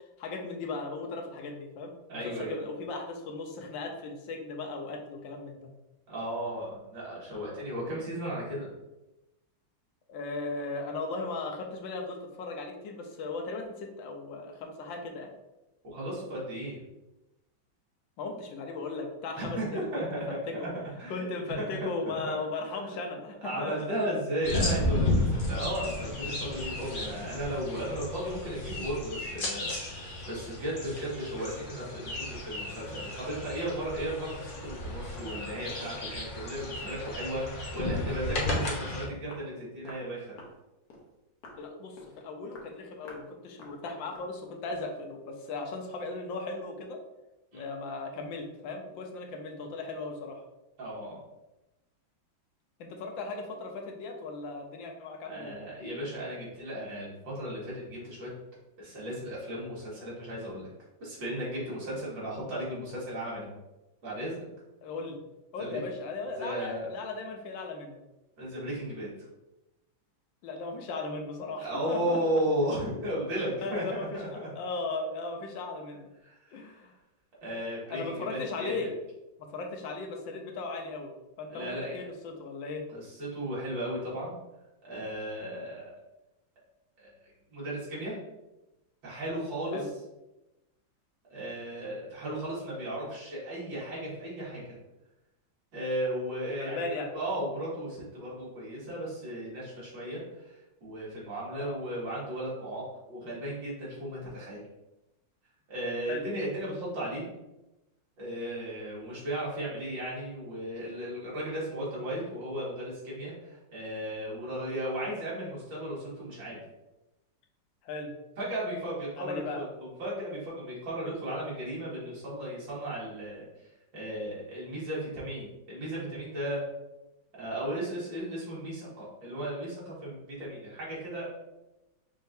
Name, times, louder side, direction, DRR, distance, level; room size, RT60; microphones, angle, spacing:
voice 1, 0.2-5.7 10.1-15.3 18.2-19.8 20.5-20.6 21.1-23.9 41.6-47.0 47.5-50.4 52.8-55.6 64.8-65.2 65.5-68.0 70.4-72.2 73.6-74.2 74.5-76.1 76.5-76.9 77.9-78.9 79.4-81.1 81.4-82.8 89.7-89.9 96.6-97.1 101.5-101.8 106.1-106.3 117.8-118.1 119.2-119.6, left 3 dB, 80° left, 3 dB, 1.4 m, -37 dB
voice 2, 2.1-2.6 6.1-8.7 15.8-16.8 19.4-20.7 21.0-21.1 21.6-21.9 22.6-22.7 23.4-40.4 47.5-47.7 50.8-51.2 55.2-58.3 58.8-60.7 61.0-63.5 64.0-64.5 65.6-65.8 66.4-66.9 68.4-69.1 71.6-74.5 76.2-76.8 77.4-78.9 81.5-82.1 82.9-84.3 84.8-85.9 87.0-87.1 87.5-88.2 89.0-89.8 91.3-94.7 95.7-104.6 105.7-107.3 108.2-116.6 118.4-123.5 123.9-126.6 127.3-131.3, right 1 dB, 75° right, -7 dB, 2.7 m, -35 dB
sound 1, 24.4-39.1, left 1 dB, 40° left, 0.8 m, -33 dB
Walk footsteps, 38.7-38.9 39.3-39.5 39.8-40.1 40.4-40.6 40.9-41.1 41.4-41.6 42.0-42.2 42.5-42.7 43.0-43.3 43.6-43.8 44.1-44.3 44.7-44.9, left 2 dB, 60° left, 1.3 m, -49 dB
5.4 x 3.7 x 2.7 m, 0.98 s
omnidirectional pair, 2.1 m